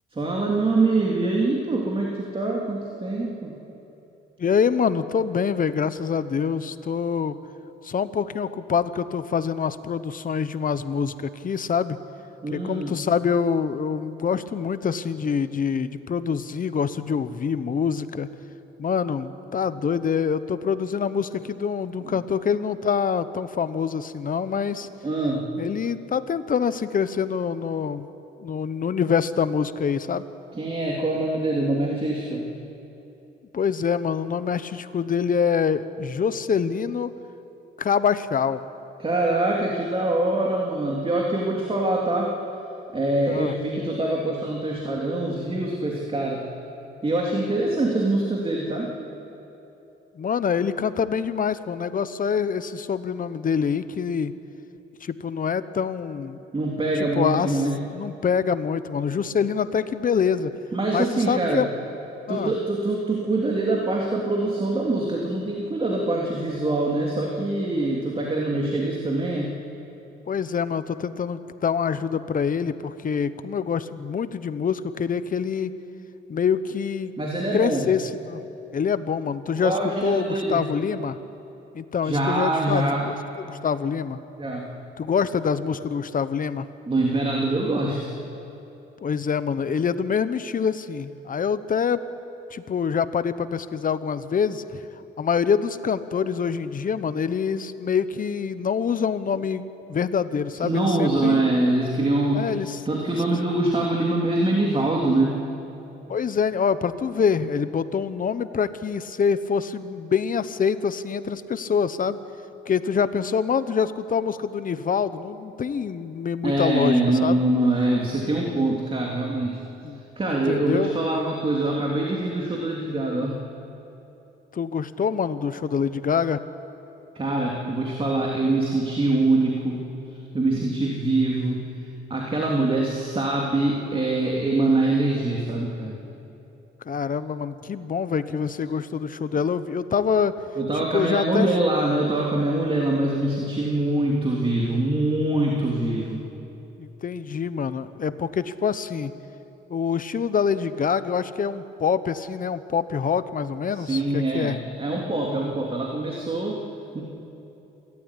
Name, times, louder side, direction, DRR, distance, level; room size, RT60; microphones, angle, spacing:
voice 1, 0.1-3.5 12.4-13.0 22.0-22.2 25.0-25.5 30.5-32.4 39.0-42.3 42.9-46.4 47.0-48.9 56.5-57.7 60.7-61.7 62.3-69.5 77.2-77.8 79.6-80.6 82.0-83.0 84.4-84.7 86.9-88.1 100.6-102.5 102.8-105.4 116.4-119.6 120.2-123.4 127.1-136.0 140.6-146.2 153.7-156.6 156.9-157.0, right 2 dB, 25° right, -1 dB, 3.1 m, -24 dB
voice 2, 4.4-7.4 7.8-12.0 12.5-18.3 18.8-24.9 25.6-28.1 28.4-30.2 33.5-37.1 37.8-38.6 43.3-43.5 50.1-54.3 55.0-56.4 56.9-57.6 57.9-60.5 60.9-61.7 62.3-62.5 70.3-75.7 76.3-77.1 77.5-78.4 78.7-79.7 80.0-81.2 81.7-83.1 83.5-84.2 85.0-86.7 89.0-92.0 92.5-94.9 95.2-101.4 102.3-102.8 106.1-112.2 112.6-117.4 119.8-120.0 120.3-121.0 124.5-126.4 136.8-140.5 140.9-141.5 146.8-149.1 149.7-154.6, left 6 dB, 45° left, 13 dB, 1.0 m, -25 dB
27.0 x 13.5 x 10.0 m, 2.9 s
cardioid pair, 90°, 20 cm